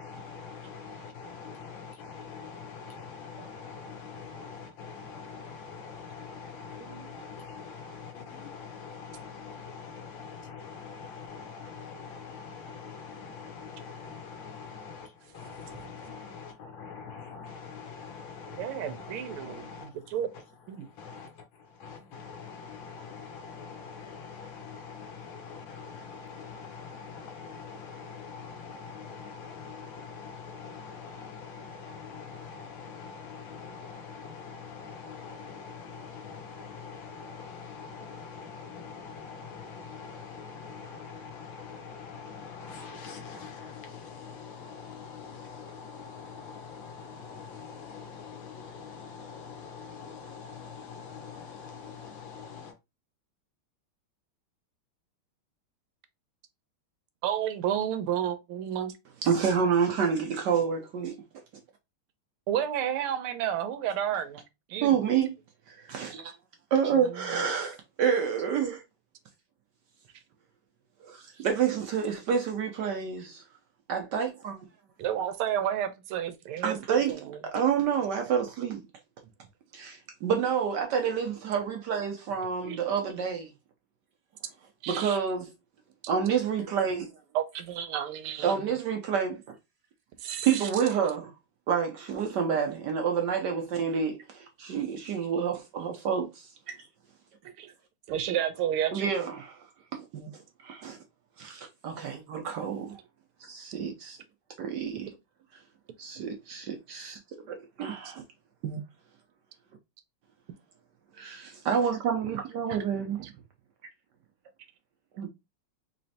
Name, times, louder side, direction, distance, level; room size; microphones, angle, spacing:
voice 1, 0.0-15.1 15.3-19.9 21.0-21.3 21.8-52.7, left 5 dB, 70° left, 1.8 m, -43 dB
voice 2, 6.8-7.2 15.7-16.2 18.5-20.3 20.7-20.9 57.2-58.9 62.5-64.4 64.7-65.0 66.9-67.4 75.0-77.4 82.6-82.8 84.8-85.2 87.3-88.6 90.2-90.7 97.4-97.7 98.1-99.1, right 10 dB, 85° right, 1.5 m, -31 dB
voice 3, 59.2-61.1 64.8-65.3 65.7-66.3 66.7-68.8 71.1-73.4 73.9-74.6 76.6-77.2 77.4-78.8 79.7-83.5 84.9-85.5 86.1-87.1 88.4-89.5 90.4-91.3 91.7-96.7 98.9-99.5 99.9-100.3 100.6-101.0 101.4-103.0 103.4-104.2 104.6-105.1 106.0-107.2 107.5-108.2 108.6-108.8 111.2-113.2 115.2-115.3, right 7 dB, 70° right, 1.1 m, -28 dB
4.1 x 3.1 x 2.7 m
omnidirectional pair, 2.3 m